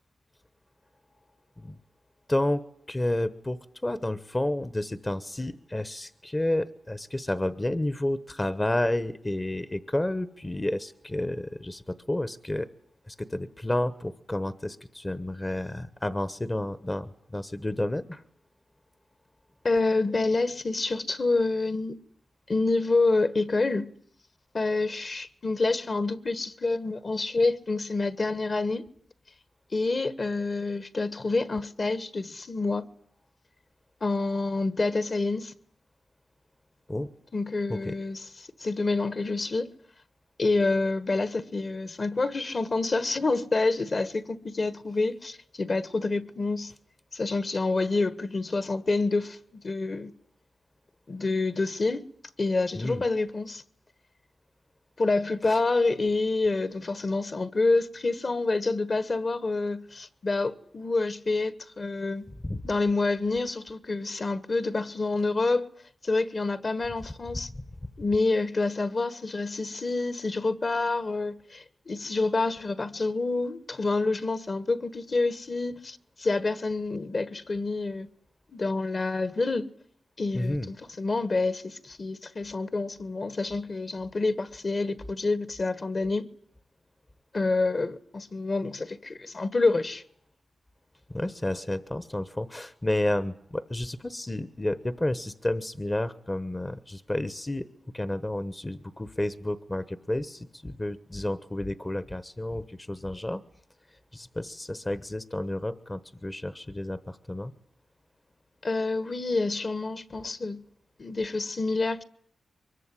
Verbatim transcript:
Donc, euh, pour toi, dans le fond, de ces temps-ci, est-ce que, est-ce que ça va bien niveau travail et école? Puis, est-ce que, je sais pas trop, est-ce que, est-ce que tu as des plans pour comment est-ce que tu aimerais euh, avancer dans, dans, dans ces deux domaines? Euh, ben là, c'est surtout euh, ni- niveau euh, école. Euh, je- donc là, je fais un double diplôme en Suède, donc c'est ma dernière année. Et euh, je dois trouver un stage de six mois en data science. Oh, Donc ok. euh, c'est c'est le domaine dans lequel je suis. Et euh, bah là, ça fait euh, cinq mois que je suis en train de chercher un stage et c'est assez compliqué à trouver. J'ai pas trop de réponses, sachant que j'ai envoyé euh, plus d'une soixantaine de, f- de, de dossiers et euh, j'ai toujours Hmm. pas de réponse pour la plupart. Et euh, donc forcément, c'est un peu stressant, on va dire, de pas savoir euh, bah, où euh, je vais être euh, dans les mois à venir, surtout que c'est un peu de partout en Europe. C'est vrai qu'il y en a pas mal en France, mais euh, je dois savoir si je reste ici, si je repars. Euh, et si je repars, je vais repartir où? Trouver un logement, c'est un peu compliqué aussi. S'il y a personne bah, que je connais euh, dans la ville. Et euh, Mhm. donc forcément, ben, c'est ce qui stresse un peu en ce moment, sachant que j'ai un peu les partiels, les projets, vu que c'est la fin d'année euh, en ce moment, donc ça fait que c'est un peu le rush. Ouais, c'est assez intense dans le fond. Mais euh, ouais, je sais pas si il y a, il y a pas un système similaire comme euh, je sais pas ici au Canada on utilise beaucoup Facebook Marketplace si tu veux disons trouver des colocations ou quelque chose dans le genre. Je sais pas si ça ça existe en Europe quand tu veux chercher des appartements. Euh, oui, il y a sûrement, je pense, euh, des choses similaires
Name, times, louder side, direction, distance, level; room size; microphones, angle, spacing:
voice 1, 2.3-2.6 2.9-12.7 13.1-18.2 36.9-37.1 37.7-38.0 52.7-53.0 55.4-55.6 62.4-62.6 67.8-67.9 80.3-80.7 91.1-97.7 97.9-103.4 103.9-107.5, left 1 dB, 15° left, 1.1 m, -31 dB
voice 2, 19.6-22.0 22.5-23.9 24.5-28.8 29.7-32.9 34.0-35.5 37.3-38.2 38.6-39.7 40.4-46.7 47.1-49.4 49.6-50.1 51.1-52.1 52.4-53.6 55.0-62.2 62.6-65.7 66.0-67.5 68.0-78.1 78.5-79.7 80.2-86.3 87.3-90.0 108.6-110.6 111.0-112.0, left 3 dB, 35° left, 1.5 m, -27 dB
24.0 x 22.0 x 10.0 m
wide cardioid pair, 115°, 0 cm